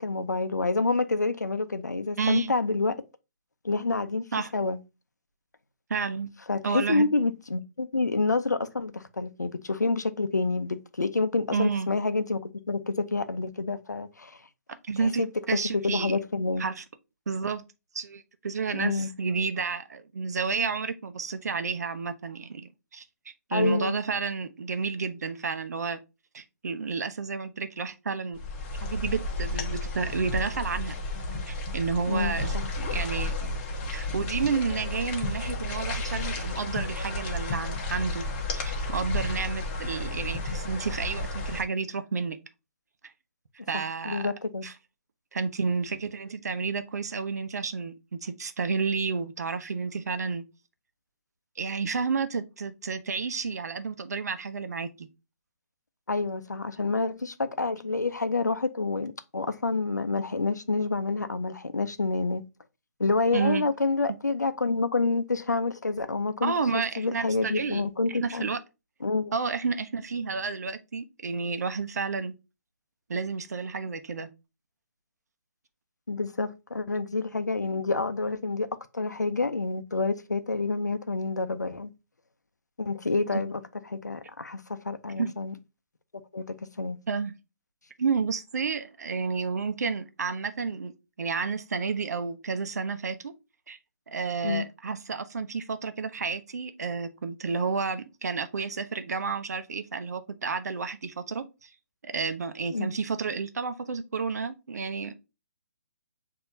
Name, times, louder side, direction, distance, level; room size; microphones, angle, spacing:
voice 1, 0.0-2.9 3.6-4.2 4.5-4.8 6.5-12.4 12.7-14.4 15.0-16.6 18.7-19.1 23.5-24.0 32.1-32.6 44.0-44.6 56.1-62.4 63.0-66.5 67.0-68.5 69.0-69.3 76.1-78.7 78.9-81.9 82.8-83.6 83.9-85.5 86.3-87.0 94.4-94.7 102.7-102.9, left 3 dB, 90° left, 0.6 m, -28 dB
voice 2, 2.2-2.5 4.3-4.5 5.9-6.3 6.6-7.1 11.5-11.9 14.8-16.2 16.6-16.8 17.3-17.6 17.9-26.0 26.3-28.4 28.8-31.0 31.5-33.5 33.9-38.2 38.5-42.4 43.7-44.3 44.6-44.7 45.3-50.4 51.6-55.1 63.3-63.7 66.4-67.8 68.1-68.6 69.3-72.3 73.1-74.3 83.3-83.4 85.2-85.3 87.1-87.3 88.0-90.9 91.2-93.3 93.7-93.8 94.1-101.7 102.0-105.1, right 5 dB, 70° right, 0.8 m, -31 dB
sound 1, 28.3-41.6, left 2 dB, 35° left, 1.2 m, -32 dB
6.9 x 2.8 x 2.7 m
figure-of-eight pair, 140°, 9 cm